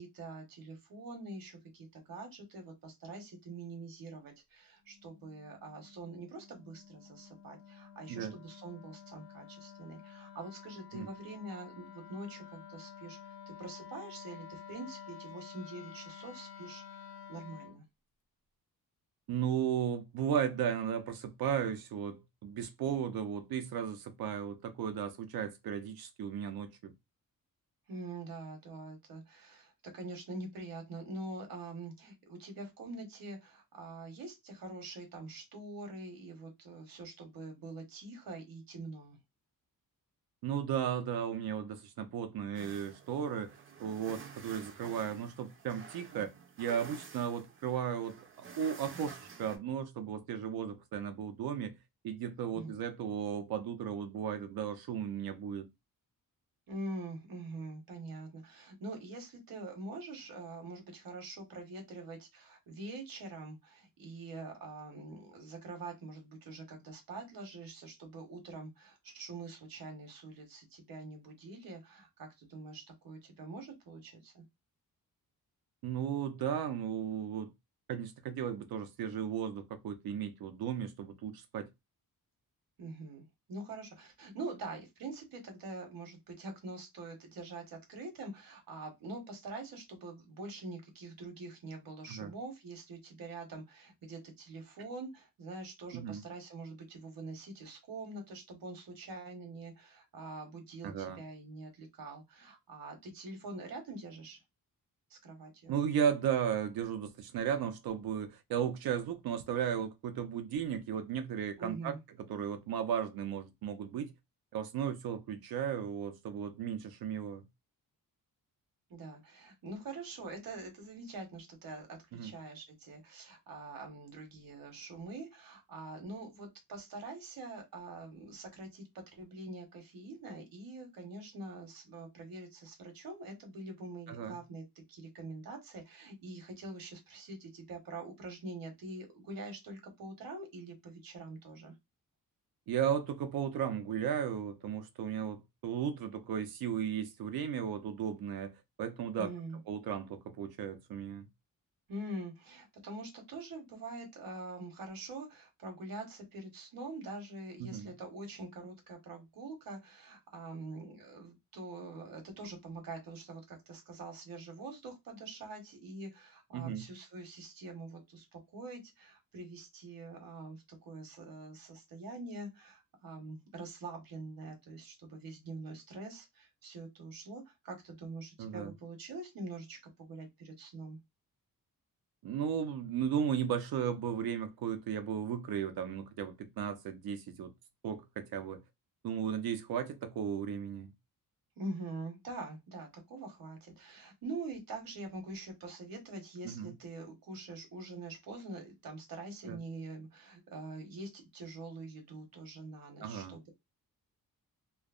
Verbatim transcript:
какие-то телефоны, еще какие-то гаджеты, вот постарайся это минимизировать, чтобы а, сон не просто быстро засыпать, а еще Да. чтобы сон был сам качественный. А вот скажи, ты во М. время н- вот ночи, когда спишь, ты просыпаешься или ты в принципе эти восемь-девять часов спишь нормально? Ну, бывает, да, иногда просыпаюсь вот без повода, вот, и сразу засыпаю. Вот такое, да, случается периодически у меня ночью. М, Да, да, это, это, конечно, неприятно. Но ам, у тебя в комнате а, есть хорошие там шторы и вот все, чтобы было тихо и темно? Ну да, да, у меня вот достаточно плотные шторы, вот, которые закрываю. Но чтоб прям тихо, я обычно вот открываю вот о окошечко одно, чтобы вот свежий воздух постоянно был в доме. И где-то вот из-за этого под утро вот бывает, когда шум у меня будет. М, мгм, понятно. Ну, если ты можешь, а, может быть, хорошо проветривать вечером и ам, закрывать, может быть, уже когда спать ложишься, чтобы утром шумы случайные с улицы тебя не будили. Как ты думаешь, такое у тебя может получиться? Ну да, ну вот, конечно, хотелось бы тоже свежий воздух какой-то иметь вот в доме, чтобы вот лучше спать. Мгм. Ну, хорошо. Ну да, и в принципе тогда, может быть, окно стоит держать открытым, а, но постарайся, чтобы больше никаких других не было Ага. шумов. Если у тебя рядом где-то телефон, знаешь, тоже Мгм. постарайся, может быть, его выносить из комнаты, чтобы он случайно не а, будил Ага. тебя и не отвлекал. А ты телефон рядом держишь с кроватью? Ну, я, да, держу достаточно рядом, чтобы я выключаю звук, но оставляю вот какой-то будильник. И вот некоторые Мгм. контакты, которые вот ма важные, может могут быть, я в основном всё отключаю, вот, чтобы вот меньше шумело. Да, ну хорошо, это это замечательно, что ты о Мгм. отключаешь эти, а, м, другие шумы. А, ну вот постарайся, ам, сократить потребление кофеина и, конечно, с э, провериться с врачом. Это были бы мои Ага. главные такие рекомендации. И хотела бы еще спросить у тебя про упражнения. Ты гуляешь только по утрам или по вечерам тоже? Я вот только по утрам гуляю, потому что у меня вот утро такое силы и есть время вот удобное, поэтому да, только по утрам только получается у меня. М, потому что тоже бывает, ам, хорошо прогуляться перед сном, даже если Мгм. это очень короткая прогулка, ам, э, то это тоже помогает, потому что, вот как ты сказал, свежий воздух подышать и, а, Мгм. всю свою систему вот успокоить, привести, а, в такое со состояние, ам, расслабленное, то есть чтобы весь дневной стресс, все это ушло. Как ты думаешь, у тебя Ага. бы получилось немножечко погулять перед сном? Ну, ну, думаю, небольшое бы время какое-то я бы выкроил, там, ну, хотя бы пятнадцать десять, вот сколько хотя бы. Думаю, надеюсь, хватит такого времени. Мгм. Да, да, такого хватит. Ну и также я могу еще посоветовать, если Мгм. ты кушаешь, ужинаешь поздно, э, там старайся Да. не, а, есть тяжелую еду тоже на ночь, Ага. чтобы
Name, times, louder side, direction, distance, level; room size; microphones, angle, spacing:
voice 1, 0.0-13.2 13.5-16.8 17.3-17.8 27.9-39.2 52.5-52.8 56.7-74.4 82.8-104.4 105.1-105.7 111.6-112.0 118.9-141.7 149.2-149.6 151.9-181.0 191.6-203.5, right 3 dB, 70° right, 1.1 m, -45 dB
Wind instrument woodwind instrument, 4.9-17.8, left 8 dB, 85° left, 0.7 m, -51 dB
voice 2, 19.3-26.9 40.4-43.5 43.8-46.3 46.6-48.3 48.6-51.7 52.0-55.7 75.8-77.5 77.9-81.7 92.1-92.3 95.9-96.2 100.8-101.2 105.7-112.0 112.3-114.1 114.5-117.4 122.1-122.3 134.1-134.4 142.7-149.3 149.7-151.3 157.6-157.9 166.5-166.8 178.4-178.7 182.2-187.5 187.8-188.6 189.0-190.9 196.4-196.7 199.4-199.6 203.0-203.4, right 8 dB, 90° right, 0.6 m, -35 dB
sound 1, 42.5-49.6, right 6 dB, 35° right, 0.5 m, -51 dB
3.1 x 2.0 x 2.4 m
wide cardioid pair, 170°, 35 cm